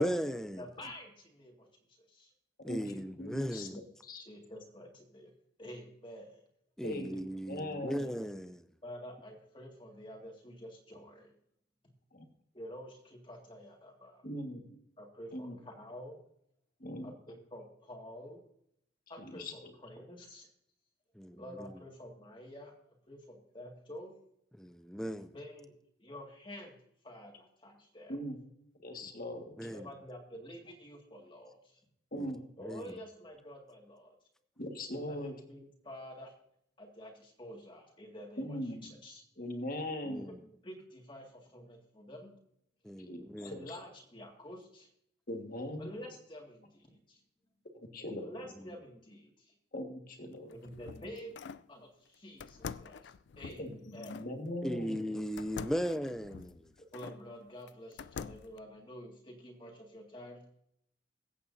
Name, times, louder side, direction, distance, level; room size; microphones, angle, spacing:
voice 1, 0.0-0.6 2.6-3.8 6.8-8.7 21.1-21.7 24.6-25.3 29.6-29.9 32.2-32.3 32.6-32.9 40.1-40.4 42.8-43.6 48.1-48.2 54.6-56.7, equal, 5° left, 0.5 m, -37 dB
voice 2, 0.6-2.3 4.2-5.3 5.6-6.4 8.8-11.3 12.5-14.2 15.0-16.2 17.0-18.4 19.1-20.5 21.3-24.1 25.3-26.8 27.0-28.2 29.7-31.8 32.6-34.2 35.1-36.3 36.8-39.2 40.3-40.4 40.6-42.3 43.4-44.9 45.8-47.2 48.2-49.6 50.5-51.4 51.7-54.2 56.9-60.4, equal, 25° left, 2.1 m, -49 dB
voice 3, 2.7-4.3 6.8-7.2 7.5-8.1 12.1-12.3 14.2-14.8 15.3-15.6 16.8-17.1 19.2-19.7 28.1-28.4 28.8-29.7 32.1-32.5 34.6-35.3 38.4-38.9 39.4-40.3 43.0-43.2 43.7-43.8 45.3-45.9 47.7-48.3 49.7-50.5 53.6-55.0, left 1 dB, 45° left, 1.7 m, -40 dB
sound 1, 50.3-51.7 52.4-54.3 55.4-57.2 57.7-58.6, left 6 dB, 65° left, 0.4 m, -46 dB
22.5 x 8.6 x 2.7 m
head